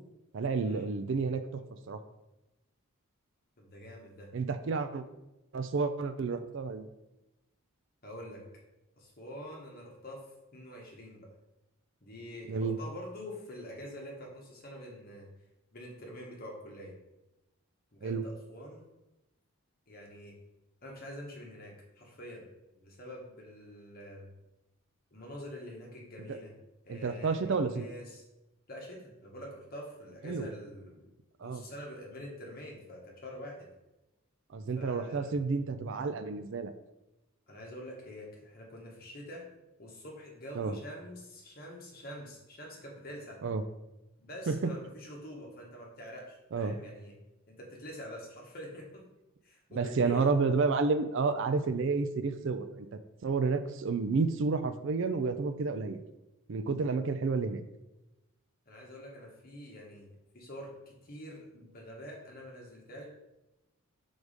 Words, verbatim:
فلا ال- الدنيا هناك تحفه الصراحه. طب ده جامد ده. انت احكي لي عن اسوان اللي رحتها. هقول لك، اسوان انا رحتها في اتنين وعشرين بقى. دي رحتها جميل. برضو في الاجازه اللي هي بتاعت نص السنه، بين بين الترمين بتوع الكليه. حلو. بجد اسوان يعني انا مش عايز امشي من هناك حرفيا، بسبب ال- المناظر اللي هناك انت الجميله، انت رحتها آه شتاء ولا صيف؟ الناس. لا شتاء، انا بقول لك رحتها في الاجازه حلو. ال- نص اه. السنه بين الترمين، فكانت شهر واحد. قصدي انت لو رحتها فانا صيف دي انت هتبقى علقه بالنسبه لك. عايز اقول لك، هي ك- احنا كنا في الشتاء، والصبح الجو اه. شمس شمس شمس، الشمس كانت بتلسع، اه. بس ما ما فيش رطوبه، فانت ما بتعرقش، فاهم اه. يعني، انت بتتلسع بس حرفيا. بس يا نهار وبالليل ابيض بقى يا معلم، اه عارف اللي هي ايه، صريخ صور، انت بتصور هناك س- مية صوره حرفيا ويعتبر كده قليل من كتر الاماكن الحلوه اللي هناك. انا عايز اقول لك، انا في يعني في صور كتير بغباء انا ما نزلتهاش،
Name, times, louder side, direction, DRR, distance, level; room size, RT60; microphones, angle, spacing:
voice 1, 0.3-1.6 1.9-2.0 4.3-5.0 5.5-6.9 12.5-12.8 18.0-18.2 26.3-26.4 26.9-27.9 30.2-30.5 31.4-31.6 34.5-36.7 40.5-40.8 43.4-43.6 44.5-44.7 46.5-46.8 49.7-56.0 56.5-57.6, right 4 dB, 55° right, 9 dB, 0.4 m, -30 dB
voice 2, 3.6-4.3 8.0-8.4 9.0-10.3 10.5-11.3 12.0-15.3 15.7-16.9 17.9-18.9 19.9-20.3 20.8-22.5 22.7-24.3 25.1-26.5 26.8-28.2 28.7-31.1 31.4-33.7 34.8-35.4 37.5-39.5 39.8-43.4 44.2-47.1 47.5-49.0 49.4-50.3 58.7-60.1 60.3-63.1, equal, 40° left, -1 dB, 1.3 m, -46 dB
4.7 x 4.0 x 5.0 m, 0.96 s
head